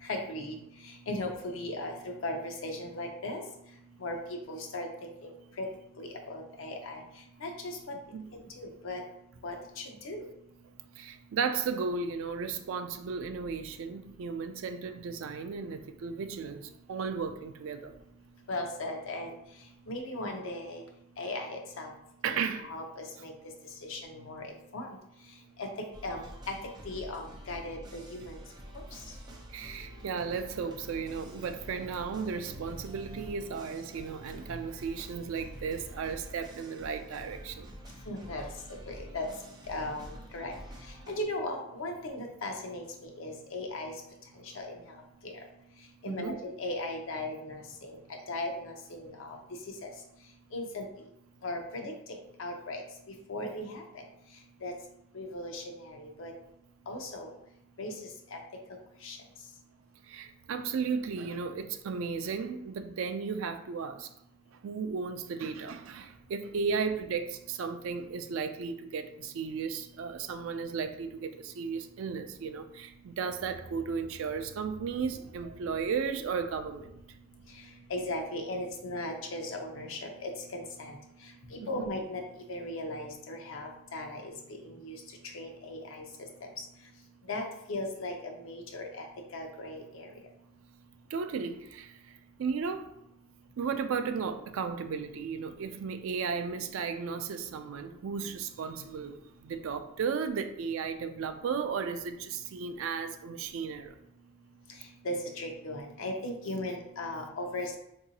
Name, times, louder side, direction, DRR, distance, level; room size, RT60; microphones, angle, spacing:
voice 1, 0.1-0.6 1.1-3.4 4.0-5.7 6.0-7.0 7.4-8.0 8.6-9.0 9.4-9.6 10.0-10.3 18.5-19.3 19.9-20.8 21.2-21.9 22.3-22.4 22.6-23.3 23.9-25.0 25.6-25.7 26.0-26.5 26.8-28.4 38.1-38.4 38.9-39.3 39.7-40.5 41.1-43.9 44.6-44.8 45.2-45.3 46.0-48.0 48.3-49.4 49.8-49.9 50.5-50.9 51.4-52.8 53.3-54.0 54.6-54.7 55.1-56.3 56.9-57.3 57.8-57.9 58.3-58.4 59.0-59.2 77.9-80.9 81.5-82.2 82.5-84.3 84.7-85.0 85.3-86.0 87.3-89.1 89.3-90.1 105.0-107.8, left 1 dB, 75° left, 2 dB, 0.6 m, -37 dB
voice 2, 11.0-17.9 22.2-22.7 28.9-29.0 29.5-37.7 46.1-46.4 60.1-64.1 64.6-76.9 81.8-81.9 91.1-92.9 93.6-103.9, right 5 dB, 85° right, 8 dB, 0.3 m, -35 dB
sound 1, 25.9-41.2, equal, 20° right, 0.4 m, -47 dB
3.8 x 2.7 x 2.7 m, 0.81 s
head